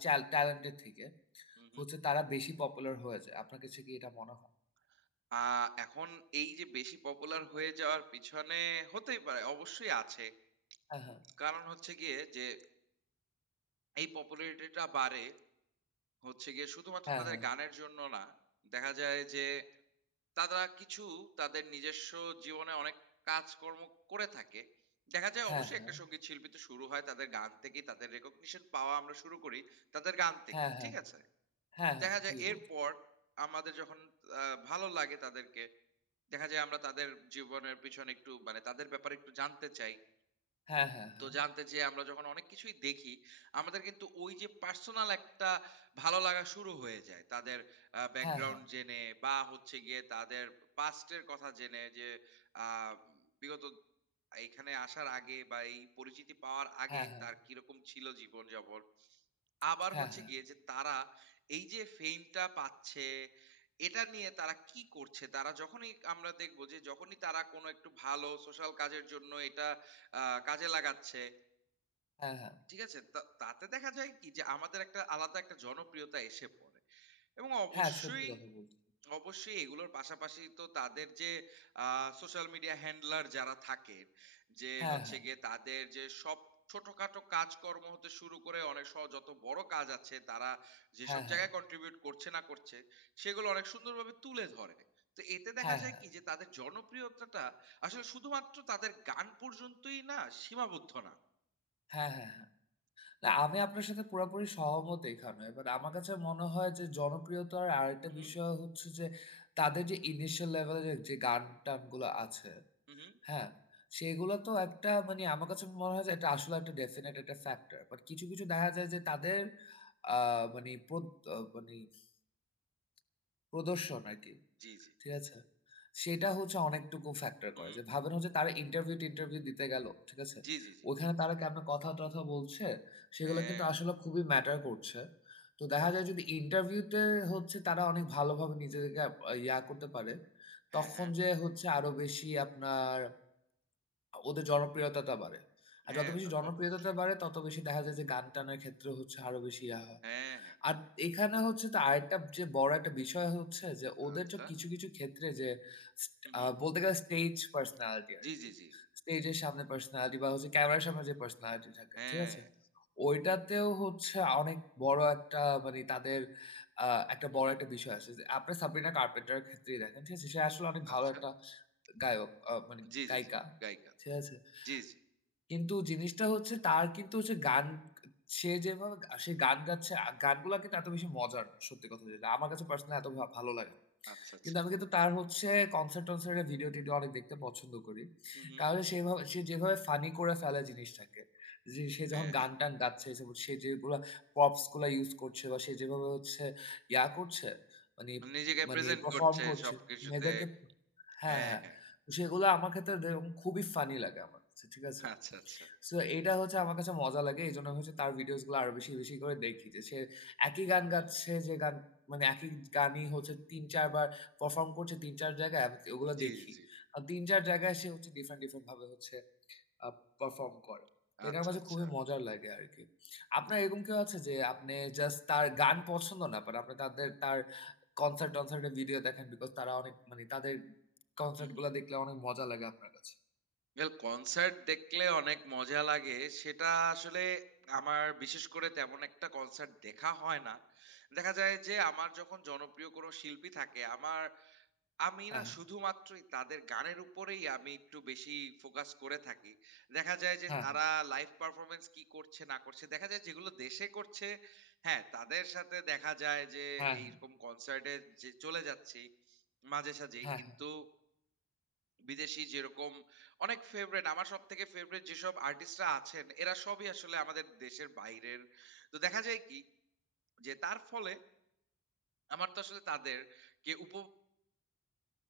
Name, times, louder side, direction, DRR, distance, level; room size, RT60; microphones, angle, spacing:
voice 1, 0.0-4.4 10.9-11.2 17.1-17.4 25.5-25.9 30.5-30.9 31.7-32.4 40.7-41.3 48.2-48.6 56.9-57.2 59.9-60.1 72.2-72.5 77.7-78.6 84.8-85.2 91.0-91.4 95.6-96.0 101.9-102.4 103.0-112.6 112.9-113.5 113.9-121.9 123.5-124.4 125.0-125.4 125.7-130.4 130.8-143.1 144.1-145.4 145.7-150.0 150.4-156.1 156.3-158.3 158.7-162.4 163.0-171.6 171.9-173.5 174.0-174.8 175.5-177.9 178.3-183.7 184.0-198.2 198.7-199.8 200.0-200.5 201.1-201.6 202.1-204.3 204.6-205.1 205.5-211.8 212.1-216.3 216.7-219.2 219.5-219.9 220.2-220.8 221.2-222.8 223.1-230.6 231.2-233.1 245.3-245.5 250.5-250.6 256.8-257.1 260.2-260.5, left 4 dB, 25° left, 14 dB, 0.6 m, -36 dB
voice 2, 5.3-10.3 11.4-12.6 14.0-15.3 16.2-18.3 18.7-19.6 20.4-22.9 23.3-24.7 25.1-30.5 30.8-31.2 32.0-33.0 33.4-35.7 36.3-40.0 41.2-50.5 50.8-53.0 53.4-53.8 54.3-58.8 59.6-71.3 72.7-78.4 79.0-86.4 86.7-94.7 95.2-101.2 108.2-108.3 112.9-113.1 124.6-124.9 127.6-127.8 130.4-130.9 133.2-133.7 140.7-141.1 145.9-146.5 150.0-150.5 154.0-154.5 156.2-156.5 158.2-158.7 162.0-162.5 170.9-171.2 172.8-173.2 173.6-173.8 174.6-175.0 184.1-184.2 184.4-184.5 188.3-188.6 192.1-192.5 198.2-200.5 201.3-201.8 205.0-205.6 216.2-216.7 221.2-221.9 231.4-231.7 233.8-237.4 237.7-244.6 245.0-257.1 257.4-259.1 259.6-260.9 262.0-269.6 270.4-271.2 272.3-274.1, right 7 dB, 55° right, 13 dB, 0.7 m, -40 dB
13.5 x 12.0 x 7.2 m, 0.77 s
head